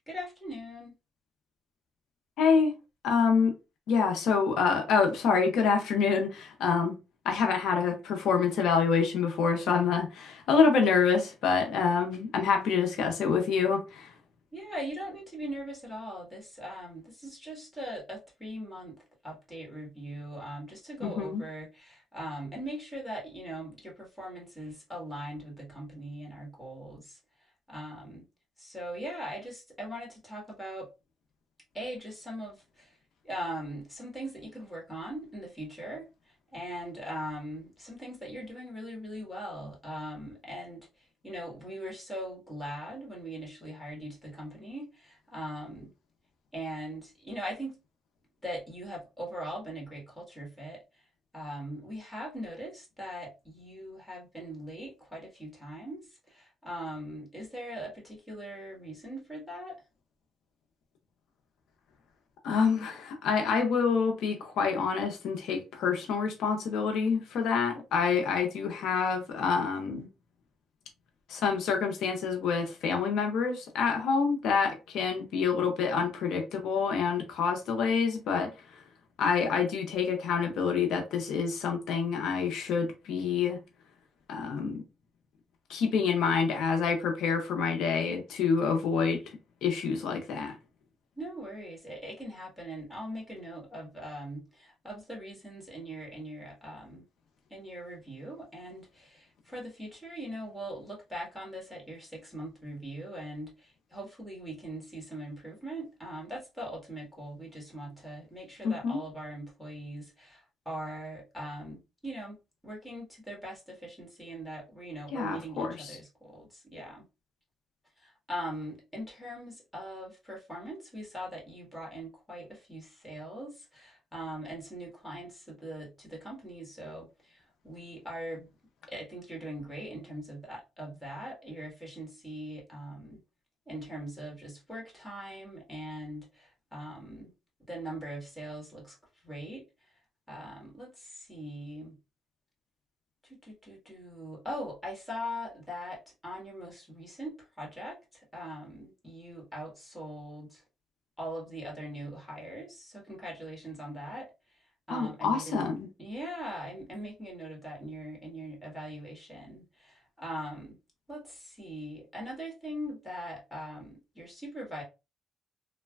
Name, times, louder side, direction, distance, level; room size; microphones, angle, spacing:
voice 1, 0.1-0.9 14.5-19.0 19.2-27.2 27.7-28.2 28.6-30.9 31.7-33.0 33.2-45.9 46.5-47.8 48.4-51.0 51.3-59.8 91.2-97.1 97.5-117.0 118.0-128.5 128.9-133.2 133.7-137.3 137.7-139.0 139.2-139.6 140.3-142.0 143.2-150.6 151.2-154.3 154.9-155.7 156.0-160.8 161.1-164.8, equal, 5° left, 1.4 m, -41 dB
voice 2, 2.4-2.7 3.0-3.5 3.9-7.0 7.2-14.1 21.0-21.4 62.4-70.1 71.3-78.8 79.2-83.6 84.3-84.8 85.7-89.4 89.6-90.6 108.6-109.0 115.1-116.0 154.9-155.9, left 5 dB, 80° left, 0.5 m, -27 dB
3.1 x 2.1 x 2.3 m
cardioid pair, 90°, 0 cm